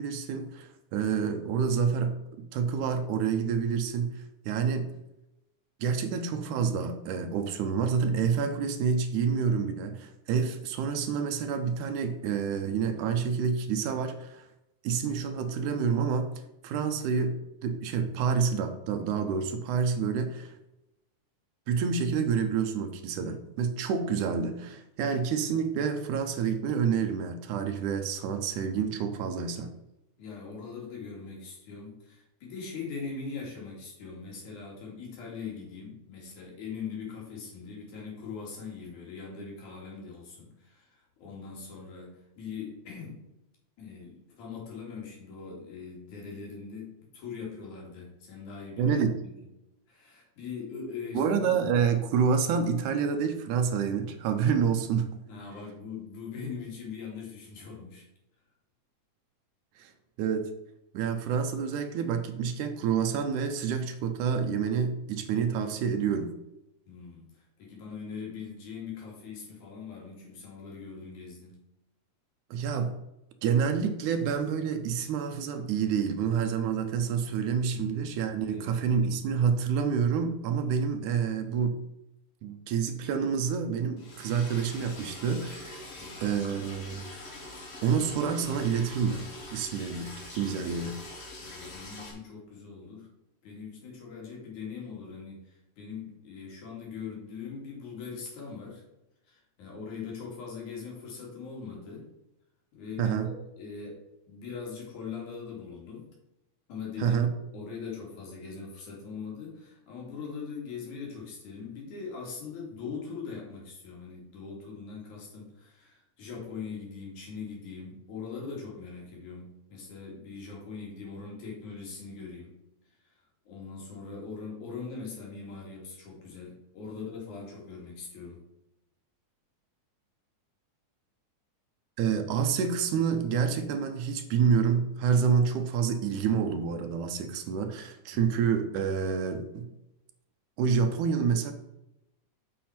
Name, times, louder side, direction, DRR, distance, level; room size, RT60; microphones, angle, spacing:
voice 1, 0.0-4.9 5.8-14.5 14.8-16.3 16.6-17.4 17.6-20.5 21.7-29.7 48.8-49.1 51.1-55.1 59.8-59.9 60.2-60.5 60.9-66.3 72.5-72.9 73.4-81.8 82.4-85.9 86.2-87.0 87.8-89.2 89.5-91.0 103.0-103.3 107.0-107.3 132.0-139.7 140.6-141.5, right 6 dB, 85° right, 6 dB, 2.2 m, -28 dB
voice 2, 30.2-43.2 43.8-49.3 49.9-51.2 55.3-58.1 66.9-67.3 67.6-71.6 77.7-78.8 86.0-86.4 91.4-93.1 93.4-98.8 99.3-102.1 102.7-104.0 104.3-106.0 106.7-107.2 107.5-122.5 123.0-123.1 123.5-128.4 138.1-138.3, left 5 dB, 75° left, -2 dB, 3.9 m, -41 dB
Liquid, 84.0-92.1, left 2 dB, 45° left, 0.8 m, -44 dB
7.5 x 6.4 x 4.3 m, 0.89 s
omnidirectional pair, 3.5 m